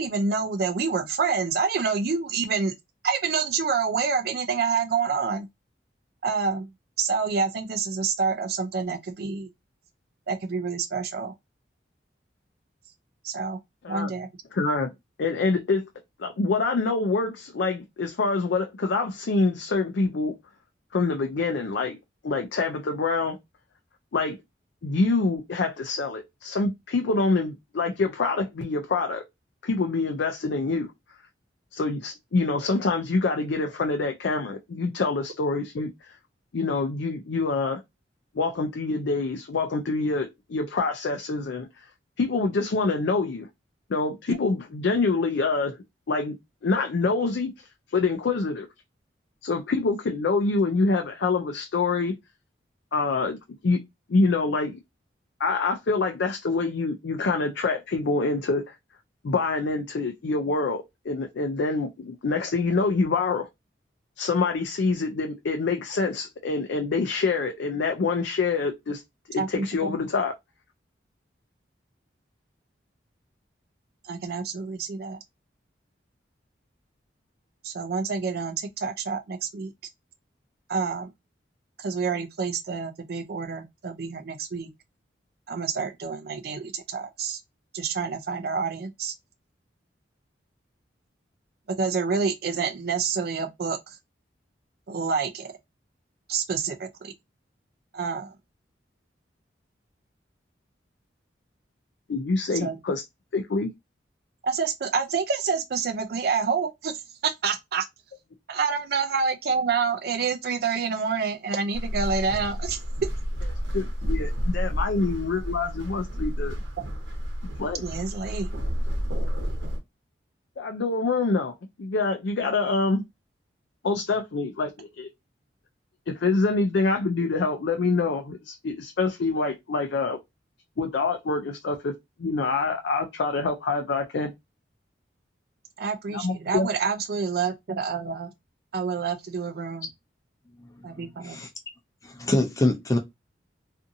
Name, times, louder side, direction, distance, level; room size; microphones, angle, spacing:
voice 1, 0.0-2.7 3.0-5.5 6.2-6.7 7.0-9.5 10.3-11.3 13.2-13.6 13.9-14.3 44.3-44.4 69.4-70.0 74.0-75.2 77.6-79.7 80.7-81.1 81.8-84.7 85.5-87.4 87.7-89.1 91.8-94.0 94.9-95.5 96.3-97.1 97.9-98.3 102.6-102.8 104.4-106.9 107.2-107.8 108.5-112.8 117.8-118.5 135.8-138.3 138.7-139.9 140.8-141.4, right 5 dB, 55° right, 0.4 m, -27 dB
voice 2, 14.5-14.9 15.2-15.9 16.2-20.4 20.9-22.0 22.2-23.4 24.1-24.4 24.8-29.2 29.6-30.9 31.7-35.9 36.5-37.8 38.3-41.7 42.2-43.5 43.9-45.8 46.1-46.4 46.6-47.5 47.9-48.7 49.4-52.2 52.9-53.4 53.6-53.8 54.1-54.8 55.4-58.6 59.2-63.5 64.2-69.0 69.3-70.3 102.1-103.0 103.3-103.7 113.7-116.6 117.6-117.8 120.6-123.0 123.8-125.1 126.1-130.2 130.8-131.9 132.2-134.3 136.1-136.7, left 3 dB, 70° left, 0.4 m, -26 dB
sound 1, 111.7-119.8, equal, 85° right, 0.9 m, -30 dB
voice 3, 142.2-143.0, left 1 dB, 15° left, 0.5 m, -23 dB
2.5 x 2.5 x 2.6 m
head